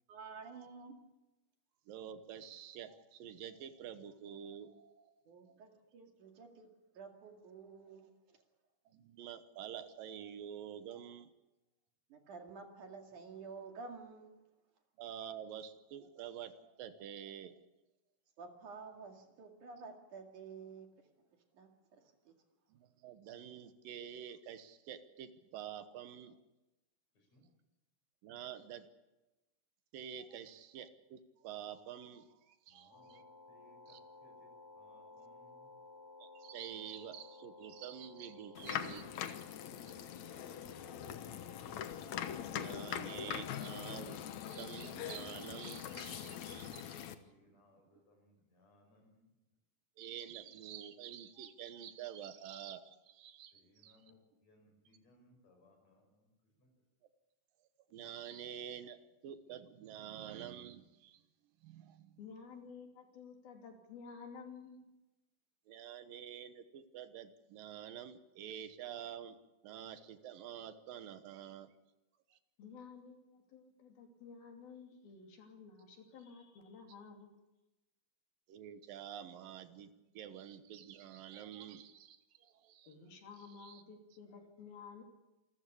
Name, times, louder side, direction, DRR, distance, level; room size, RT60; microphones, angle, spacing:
voice 1, 0.1-1.0 5.3-6.7 7.0-8.1 12.1-14.3 18.4-20.9 21.5-22.3, right 4 dB, 60° right, 4 dB, 3.5 m, -51 dB
voice 2, 1.9-5.2 8.9-11.3 15.0-17.6 22.7-26.4 28.2-28.9 29.9-33.2 33.9-34.0 36.2-39.4 39.9-40.0 42.5-47.1 50.0-54.0 57.9-61.2 61.6-62.1 65.7-69.4 69.6-71.7 78.5-83.0 83.5-83.8, right 9 dB, 75° right, 11 dB, 2.7 m, -48 dB
voice 3, 27.1-27.5 28.6-28.7 32.7-35.8 46.5-49.3 53.5-56.3 56.6-56.7, left 1 dB, 50° left, 3 dB, 6.7 m, -68 dB
sound 1, 32.9-46.7, left 3 dB, 10° left, 1.4 m, -57 dB
sound 2, 38.6-47.2, left 10 dB, 65° left, 2.0 m, -42 dB
voice 4, 62.2-64.9 72.6-77.3 82.9-85.0, left 5 dB, 85° left, 3 dB, 4.7 m, -53 dB
27.0 x 13.5 x 8.5 m, 1.0 s
omnidirectional pair, 4.1 m